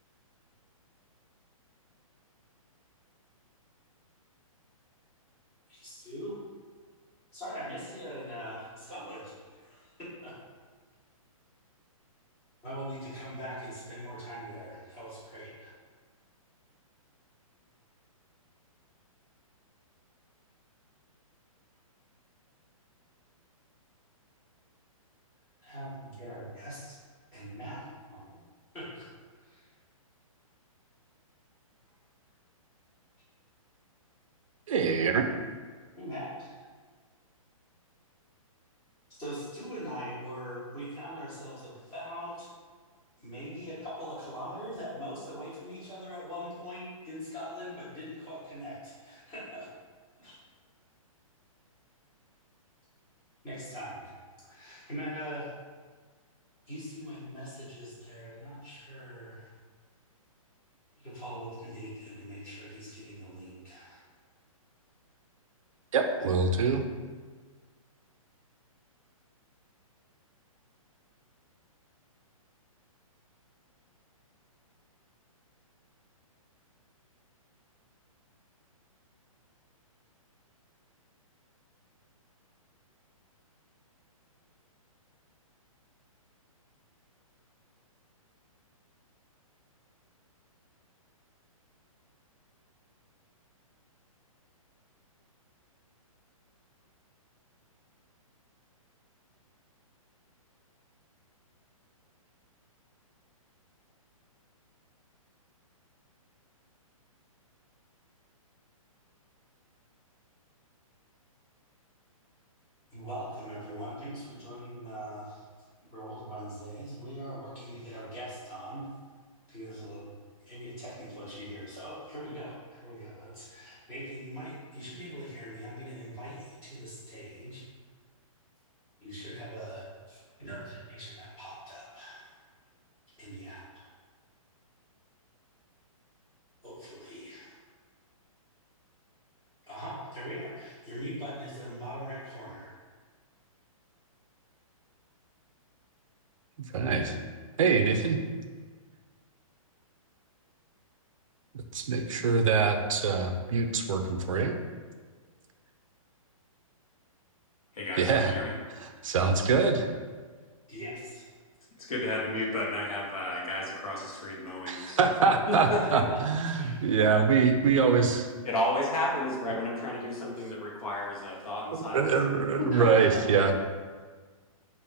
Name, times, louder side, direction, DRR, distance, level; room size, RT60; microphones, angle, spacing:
voice 1, 5.7-6.4 7.3-9.3 9.6-10.3 12.6-15.7 25.6-27.0 27.3-28.4 28.7-29.1 29.4-29.7 36.0-36.5 39.2-42.5 43.2-49.7 50.2-50.4 53.4-54.1 54.5-55.5 56.7-59.5 60.9-64.0 112.9-115.4 115.9-118.9 119.5-120.0 120.4-127.6 129.0-132.3 133.2-133.9 136.6-137.6 139.6-142.7 160.7-161.2 165.5-166.2 166.5-166.9 172.7-173.3, equal, 15° left, -12 dB, 1.1 m, -42 dB
voice 2, 34.7-35.3 65.9-66.9 146.6-147.2 147.6-148.2 151.7-154.6 158.0-158.3 158.8-159.9 164.7-168.3 171.7-173.5, right 5 dB, 65° right, 5 dB, 0.4 m, -25 dB
voice 3, 157.7-158.5 161.8-165.1 165.5-165.8 168.4-172.1 172.6-172.9, left 1 dB, 80° left, -2 dB, 1.0 m, -32 dB
3.5 x 2.5 x 3.4 m, 1.5 s
hypercardioid pair, 175°, 18 cm